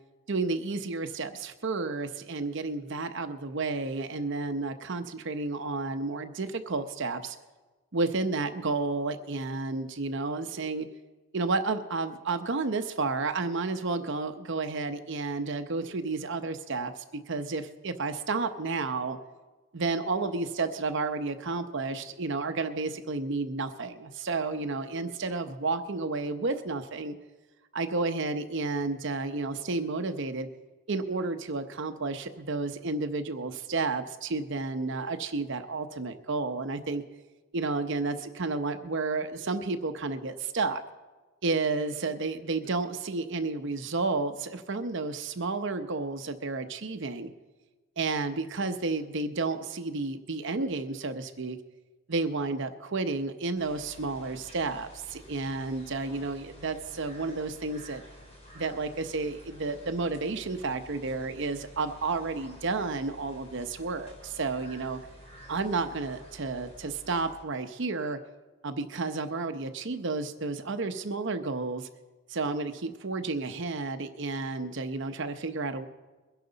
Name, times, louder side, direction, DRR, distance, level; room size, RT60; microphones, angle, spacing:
voice 1, 0.3-7.4 7.9-10.9 11.3-19.2 19.7-27.2 27.7-30.5 30.9-37.0 37.5-40.8 41.4-47.3 48.0-51.6 52.1-58.0 58.5-65.0 65.5-68.2 68.6-71.9 72.3-75.9, right 3 dB, 60° right, 8 dB, 0.8 m, -31 dB
sound 1, 53.6-67.4, equal, 30° left, 2.7 m, -51 dB
22.5 x 11.0 x 4.0 m, 1.2 s
head